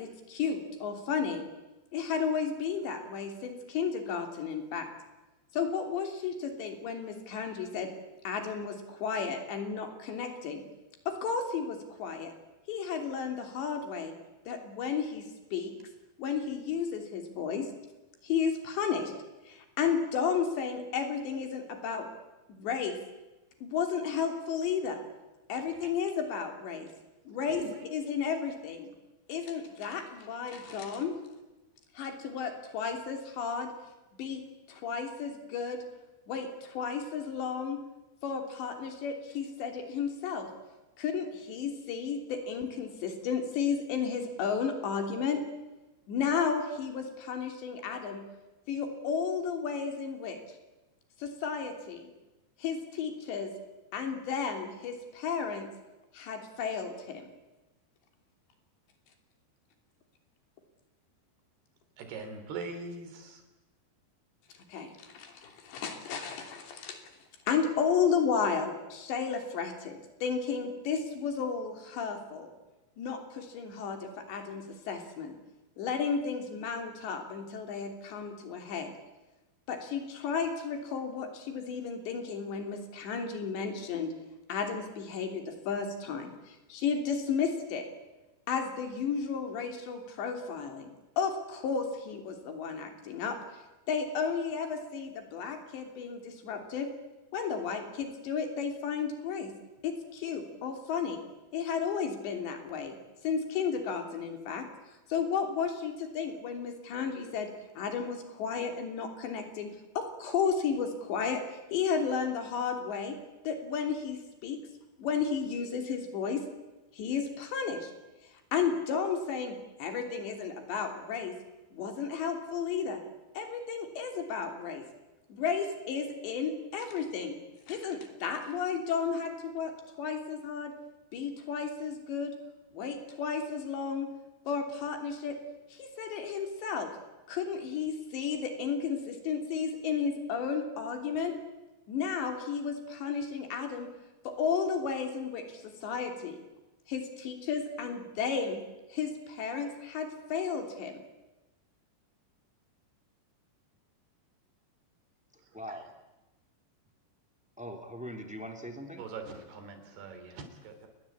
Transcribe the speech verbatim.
it's cute or funny. It had always been that way since kindergarten, in fact. So what was she to think when Miss Kandri said Adam was quiet and not connecting? Of course he was quiet. He had learned the hard way that when he speaks, when he uses his voice, he is punished. And Dom saying everything isn't about race wasn't helpful either. Everything is about race. Race is in everything. Isn't that why Dom had to work twice as hard, be twice as good, wait twice as long for a partnership? He said it himself. Couldn't he see the inconsistencies in his own argument? Now he was punishing Adam for all the ways in which society, his teachers, and them, his parents, had failed him. Again, please. Okay. And all the while, Shayla fretted, thinking this was all her fault, not pushing harder for Adam's assessment, letting things mount up until they had come to a head. But she tried to recall what she was even thinking when Miss Kandri mentioned Adam's behaviour the first time. She had dismissed it as the usual racial profiling. Of course he was the one acting up. They only ever see the black kid being disruptive. When the white kids do it, they find grace. It's cute or funny. It had always been that way, since kindergarten, in fact. So what was she to think when Miss Kandri said Adam was quiet and not connecting? Of course he was quiet. He had learned the hard way that when he speaks, when he uses his voice, he is punished. And Dom saying everything isn't about race wasn't helpful either. Everything is about race. Race is in everything. Isn't that why Dom had to work twice as hard, be twice as good, wait twice as long for a partnership? He said it himself. Couldn't he see the inconsistencies in his own argument? Now he was punishing Adam for all the ways in which society, his teachers, and they, his parents, had failed him. Wow. Oh, Haroon, did you want to say something? What was I going to comment? So, yeah, let's go.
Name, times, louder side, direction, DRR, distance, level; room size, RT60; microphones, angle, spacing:
voice 1, 0.0-1.4 1.9-4.9 5.5-7.9 8.3-10.6 11.1-12.3 12.7-14.1 14.5-15.3 15.5-15.7 16.2-17.7 18.2-19.1 19.5-22.1 22.5-23.0 23.6-25.0 25.5-26.9 27.3-27.6 27.9-28.9 29.3-31.2 32.0-33.7 34.2-34.4 34.7-35.8 36.3-37.8 38.2-40.5 41.0-45.4 46.1-48.2 48.7-50.4 51.2-52.1 52.6-53.5 53.9-55.7 56.1-57.3 64.7-67.0 67.5-72.5 73.0-75.4 75.8-78.9 79.7-84.1 84.5-87.9 88.5-93.4 93.9-96.9 97.3-99.5 99.8-101.2 101.5-103.0 103.2-104.7 105.1-107.5 107.8-109.7 110.0-111.4 111.7-113.2 113.5-114.6 115.0-116.5 116.9-117.9 118.5-121.3 121.7-123.0 123.4-124.8 125.3-127.4 127.7-129.7 130.0-130.7 131.1-132.3 132.7-134.1 134.5-135.4 135.7-136.9 137.3-141.4 141.9-143.9 144.3-146.4 146.9-148.6 148.9-151.0, left 6 dB, 80° left, 5 dB, 5.4 m, -33 dB
voice 2, 27.6-27.9 62.0-63.4 159.0-160.9, right 3 dB, 65° right, 8 dB, 5.1 m, -41 dB
voice 3, 155.3-155.9 157.6-159.1, equal, 5° right, 5 dB, 1.3 m, -42 dB
29.0 x 20.5 x 8.6 m, 1.1 s
omnidirectional pair, 5.0 m